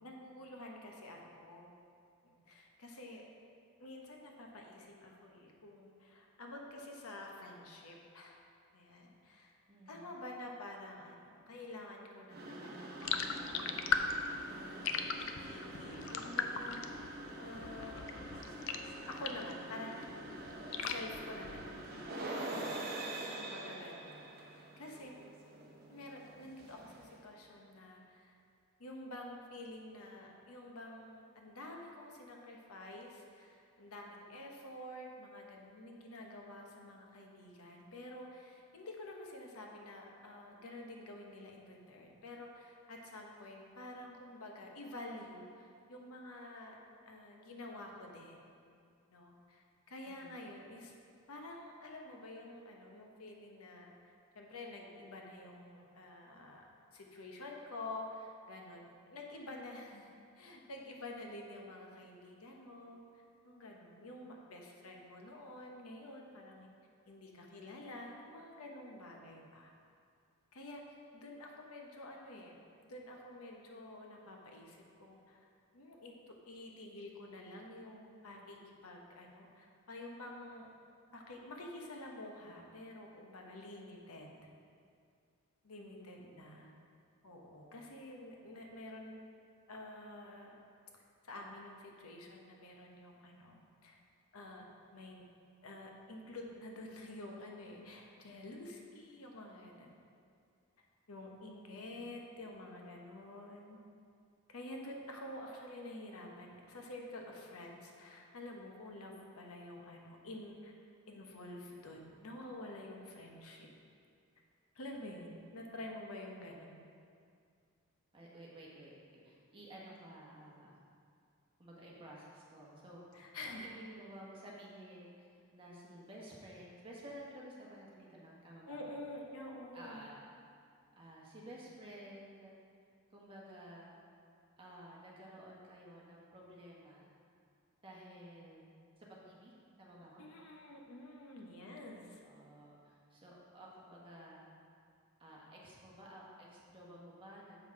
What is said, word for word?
Naguguluhan kasi ako. Kasi minsan napapaisip ako, eh, kung about kasi sa friendship, ayan. Tama ba na parang ano, kailangan ko na ako naman, parang self ko naman. Kasi meron, nandito ako sa sitwasyon na yung bang feeling na, yung bang ang dami kong sinacrifice, ang daming effort, mga ganun yung ginagawa sa mga kaibigan. Pero hindi ko naman sinasabi na uh, ganun din gawin nila in return. Pero at some point, parang kumbaga, i-value yung mga uh, ginawa ko din. No? Kaya ngayon is parang, alam mo ba yung, ano, yung feeling na, syempre, nag-iba na yung uh, situation ko, ganun. Nag-iba na, nag-iba na din yung mga kaibigan mo, yung ganun. Yung best friend mo noon, ngayon, parang hindi ka kilala, mga ganung bagay ba. Kaya, dun ako medyo, ano eh, dun ako medyo napapaisip kung, hmm, ito, itigil ko na lang yung pakikipag, ano, pa yung pang, paki, makikisalamuha, pero kumbaga limited. Limited na. Oo. Kasi, na, meron, uh, sa amin yung situation na meron yung, ano, uh, may, uh, include na doon na yung, ano eh, jealousy, yung mga ganun. Yung inggit, yung mga ganun. Kaya doon ako actually nahihirapan. Sa circle of friends, alam mo kung love pala yung, ano, in, involved doon. Nawawala yung friendship. Alam mo yun? Na-try mo ba yung ganun? Wait, wait, wait, wait. I-ano ka, kumbaga i-process ko. So, hindi mo ba sabihin na si best friend, best friend at close ka ba natin dito na? Tama ba? Oo, oo. Ah, ah, si best friend, kumbaga, ah, nagkaroon kayo ng problema dahil sa pag-ibig, tama ba ako? Mm, yes. Uh, so, uh, kumbaga, uh, ex mo ba, uh, ex-jowa mo ba,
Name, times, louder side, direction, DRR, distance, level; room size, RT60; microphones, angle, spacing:
voice 1, 0.0-1.7 2.2-3.3 3.8-8.4 8.7-9.5 9.9-13.7 14.5-16.9 17.4-18.1 19.1-20.3 20.8-22.6 23.3-24.2 24.5-25.1 25.9-28.3 28.8-46.8 47.0-48.5 49.1-50.9 51.3-53.9 54.3-56.6 56.9-63.0 63.4-66.7 67.1-69.7 70.5-70.8 71.1-72.6 72.8-75.5 75.7-80.7 81.1-84.4 85.6-86.7 87.2-89.1 89.7-90.6 90.9-94.0 94.3-94.6 94.9-95.2 95.6-100.0 101.1-103.8 104.5-110.7 111.1-113.7 114.7-116.8 123.1-123.7 128.7-130.0 140.2-142.2, left 1 dB, 85° left, 1 dB, 1.0 m, -49 dB
voice 2, 9.7-10.1 50.1-50.4 85.7-86.7 101.7-102.1 118.1-120.8 121.6-123.0 123.4-125.3 125.5-128.8 129.7-130.2 131.0-132.5 133.1-134.0 134.6-137.0 137.8-138.7 139.0-139.5 139.8-140.2 142.2-144.5 145.2-147.6, right 1 dB, 25° right, -4 dB, 1.2 m, -53 dB
sound 1, 12.3-27.2, right 1 dB, 45° right, 0.9 m, -45 dB
sound 2, 13.0-19.6 19.9-22.0, left 6 dB, 60° left, 0.4 m, -39 dB
7.0 x 5.6 x 4.7 m, 2.3 s
head